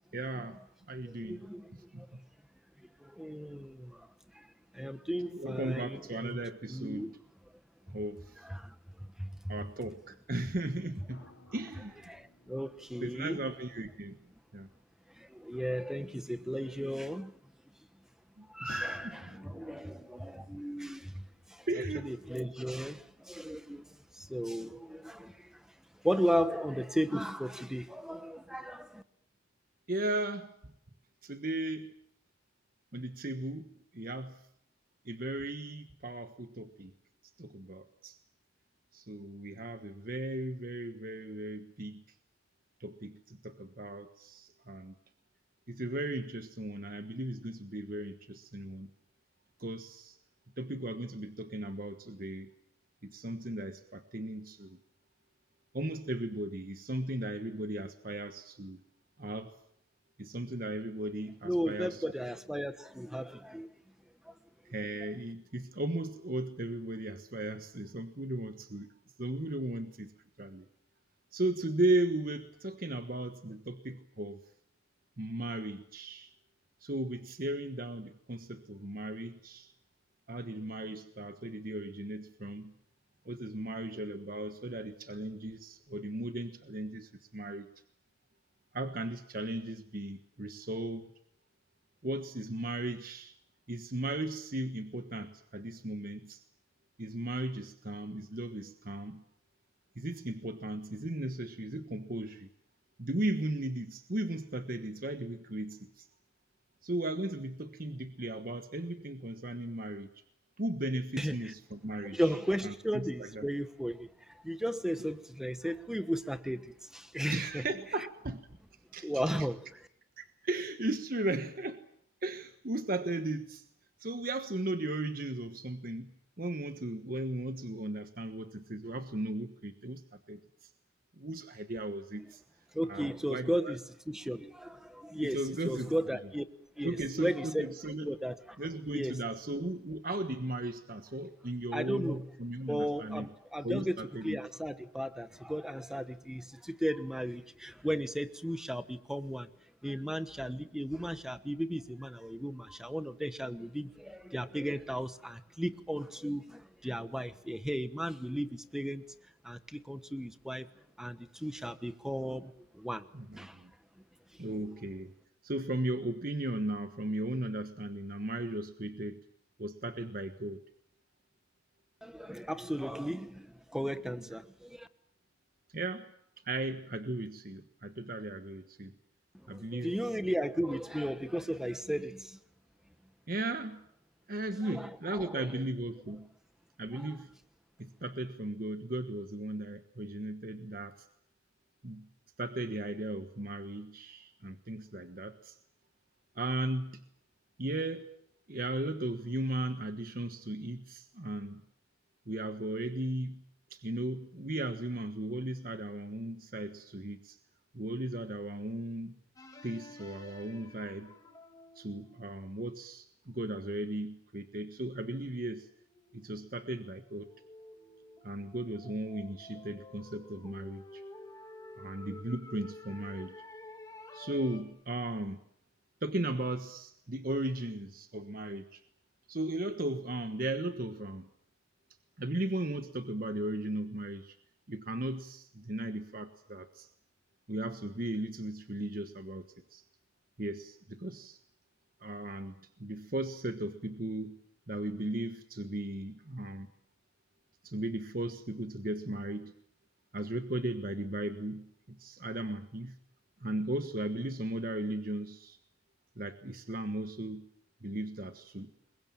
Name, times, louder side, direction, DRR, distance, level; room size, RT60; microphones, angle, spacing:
voice 1, 0.1-0.6 0.9-1.4 1.7-2.2 5.3-7.1 7.9-8.4 9.5-12.0 13.0-14.2 14.5-14.7 18.4-19.0 21.7-22.1 29.9-30.5 31.2-31.9 32.9-34.4 35.0-36.9 37.4-38.2 38.9-42.0 42.8-44.9 45.7-48.9 49.6-50.2 50.6-52.5 53.0-54.8 55.7-58.8 59.2-59.5 60.2-62.0 64.7-68.9 69.2-70.1 70.4-70.6 71.3-74.4 75.2-76.3 76.8-79.7 80.3-82.7 83.2-87.7 88.7-91.1 92.0-93.3 93.7-96.4 97.0-99.2 99.9-102.5 103.0-106.1 106.8-110.1 110.6-112.3 112.6-113.5 117.3-118.5 118.9-119.1 119.4-119.5 120.2-121.8 122.2-123.6 124.0-130.7 131.2-132.4 132.9-133.8 135.2-135.9 136.8-138.1 138.6-143.3 143.6-144.4 163.1-163.7 164.4-165.1 165.4-169.2 169.6-170.6 175.7-176.1 176.4-178.9 179.5-179.9 183.3-183.8 184.3-186.3 186.8-187.3 187.8-190.9 191.8-192.1 192.4-195.6 196.3-197.0 197.6-198.1 198.5-201.6 202.3-203.4 203.7-207.4 207.7-209.2 209.6-211.1 211.7-215.7 216.1-217.3 218.2-221.0 221.8-223.4 224.1-225.4 226.0-228.8 229.3-231.3 232.2-234.4 234.7-236.9 237.5-239.8 240.4-241.4 242.0-244.4 244.7-246.7 247.6-249.5 250.1-253.0 253.4-255.6 256.2-257.5 257.8-258.7, right 1 dB, 50° right, 9 dB, 1.3 m, -36 dB
voice 2, 1.0-2.1 3.0-4.1 4.3-4.5 4.7-6.4 6.7-7.2 8.4-8.7 9.2-9.5 12.1-13.4 15.2-17.3 18.5-21.2 21.5-21.7 21.9-23.8 24.1-25.6 26.0-29.0 61.4-63.7 64.2-64.3 111.2-111.4 112.1-114.1 114.4-117.6 119.0-119.6 132.7-133.8 134.1-135.4 135.6-136.5 136.8-137.7 138.0-138.6 138.9-139.1 141.7-142.2 142.7-144.0 144.2-149.5 149.8-159.0 159.4-160.7 161.0-163.0 163.3-163.6 172.0-174.9 179.5-182.4 184.6-185.5 186.9-187.1, equal, 5° right, 11 dB, 1.2 m, -35 dB
sound 1, 11.1-14.5 18.7-22.0, left 1 dB, 85° left, 3.7 m, -56 dB
sound 2, 209.4-212.8 214.5-214.6 215.2-224.6, left 2 dB, 20° left, 3.3 m, -52 dB
28.0 x 22.5 x 7.5 m, 0.71 s
head